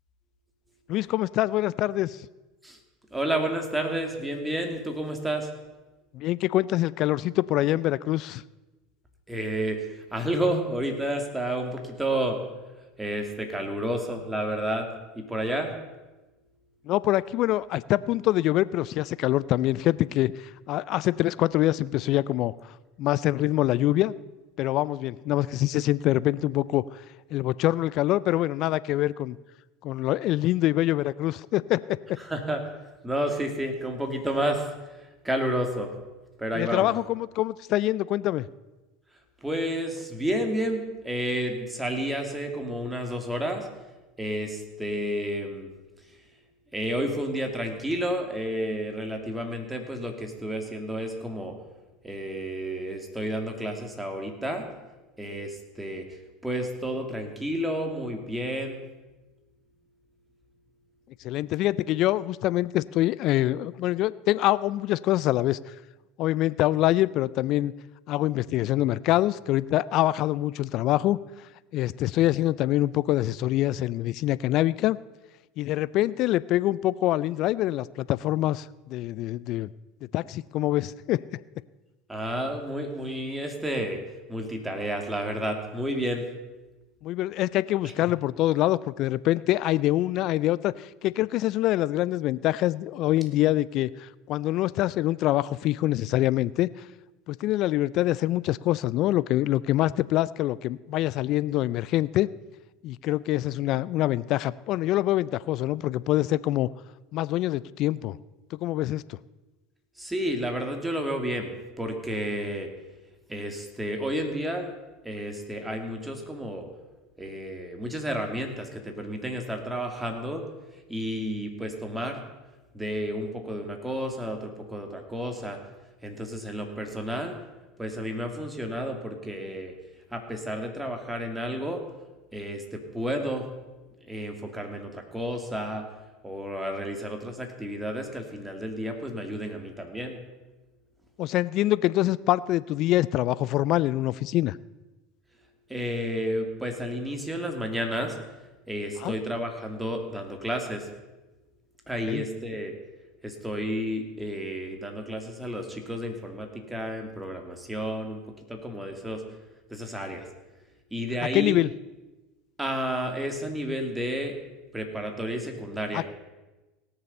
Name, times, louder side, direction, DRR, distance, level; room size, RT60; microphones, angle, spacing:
voice 1, 0.9-2.2 6.1-8.4 16.9-22.5 23.0-24.1 24.6-27.0 27.3-29.4 29.8-32.2 36.5-38.5 61.2-65.7 66.2-67.7 68.1-71.2 71.7-75.0 75.6-79.7 80.1-81.4 87.0-96.7 97.3-102.3 102.8-106.7 107.1-108.2 108.5-109.2 141.2-144.6 149.0-149.1 152.1-152.2 161.3-161.7 165.9-166.1, left 15 dB, 55° left, 19 dB, 0.4 m, -25 dB
voice 2, 3.1-5.5 9.3-12.4 13.0-15.7 32.2-32.6 33.0-35.9 36.4-36.9 39.4-43.7 44.2-45.7 46.0-46.2 46.7-51.5 52.0-54.7 55.2-58.9 82.1-84.0 84.3-86.3 87.8-87.9 110.0-112.7 113.3-114.8 115.0-116.7 117.2-120.4 120.9-122.2 122.7-125.6 126.0-127.4 127.8-129.8 130.1-131.8 132.3-133.5 134.1-135.9 136.2-140.2 145.7-148.2 148.7-150.9 151.9-152.7 153.2-158.2 158.5-159.2 159.7-160.3 160.9-161.6 162.6-164.4 164.7-166.0, equal, 10° right, 3 dB, 2.4 m, -31 dB
18.0 x 6.9 x 5.5 m, 1.1 s
hypercardioid pair, 85°, 0 cm